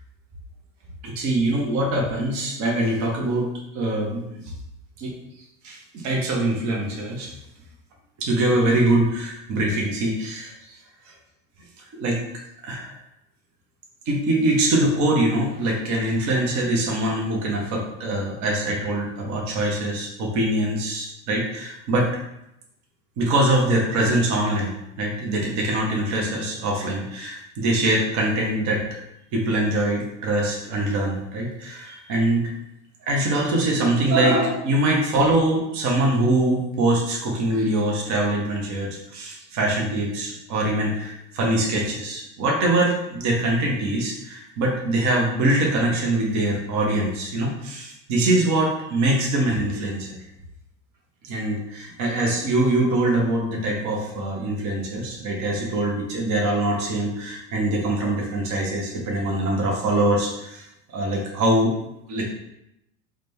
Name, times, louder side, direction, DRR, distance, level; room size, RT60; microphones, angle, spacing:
voice 1, 1.0-3.5 3.7-4.4 5.0-5.1 5.6-7.3 8.2-10.8 11.0-11.1 11.9-12.2 12.6-12.9 14.1-22.1 23.2-28.8 29.3-32.4 33.0-50.2 51.2-60.6 60.9-61.7 62.1-62.2, right 1 dB, 50° right, -1 dB, 1.0 m, -23 dB
3.7 x 2.3 x 3.4 m, 0.83 s
hypercardioid pair, 95°, 38 cm